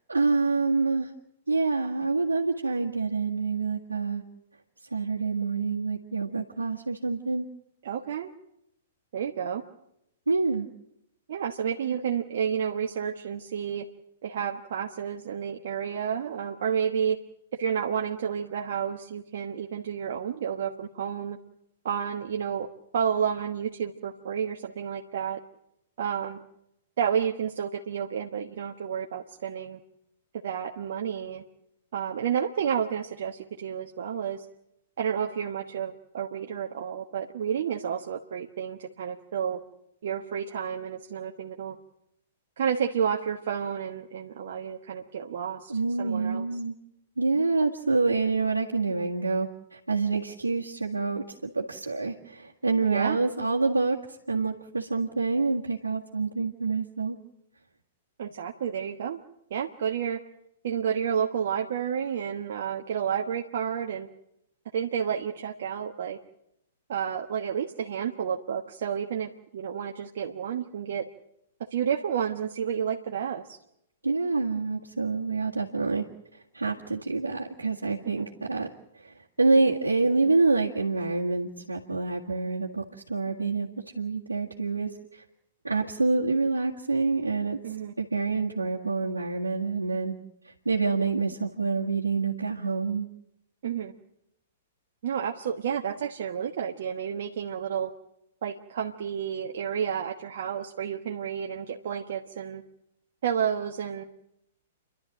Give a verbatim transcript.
Um, yeah, I would love to try and get in maybe like a Saturday morning, like yoga class or something. Okay, there you go. Yeah. Yeah, so maybe you can, uh, you know, research and see they have classes in the area, um, or maybe if you're not wanting to leave the house, you can even do your own yoga from home on, you know, follow along on YouTube for free or something like that. Um, that way you can still get the yoga in, but you don't have to worry about spending that money. Um, and another thing I was going to suggest you could do as well is, I don't know if you're much of a reader at all, but reading is also a great thing to kind of fill your free time, and it's another thing that'll kind of take you off your phone and, and allow you to kind of get lost Oh, somewhere else. yeah. Yeah, absolutely. And you know what I can do? I can go as an excuse to go to the bookstore and Yeah. browse all the books and look for something and pick out something for myself. Exactly. There you go. Yeah, go to your you can go to your local library and uh, get a library card, and I think they let you check out like uh, like at least a handful of books. So even if you don't want to just get one, you can get a few different ones and see what you like the best. Yeah, absolutely. I'll definitely have to do that because I think that, and like, and even the like environments at the library or the bookstore, being able to read there too is absolutely relaxing and it's a Mhm. very enjoyable environment. And then maybe I'll make myself a little reading nook at home. Mhm. No, absolutely. Yeah, that's actually a really good idea. Maybe making a little like comfy area at your house where you can read and get blankets and pillows and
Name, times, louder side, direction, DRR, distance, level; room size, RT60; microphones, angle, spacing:
voice 1, 0.1-1.1 1.5-4.2 4.9-7.5 10.3-10.7 45.7-46.8 47.2-54.0 54.3-57.2 74.0-76.0 76.5-82.8 83.1-83.7 83.9-85.2 85.6-87.6 88.0-90.2 90.4-93.1, right 3 dB, 90° right, -4 dB, 1.8 m, -27 dB
voice 2, 7.8-8.3 9.1-9.6 11.3-13.8 14.2-17.2 17.6-21.4 21.8-22.7 22.9-25.4 26.0-26.4 27.0-29.8 30.4-31.4 31.9-34.4 35.0-39.6 40.0-41.8 42.6-45.7 46.0-46.5 52.8-53.2 58.2-59.2 59.5-60.2 60.6-64.1 64.7-66.2 66.9-71.0 71.7-73.6 78.0-78.2 87.6-87.9 93.6-93.9 95.0-97.9 98.4-102.6 103.2-104.0, right 8 dB, 60° right, 2 dB, 1.3 m, -30 dB
29.5 x 12.0 x 9.0 m, 0.80 s
figure-of-eight pair, 115°, 0 cm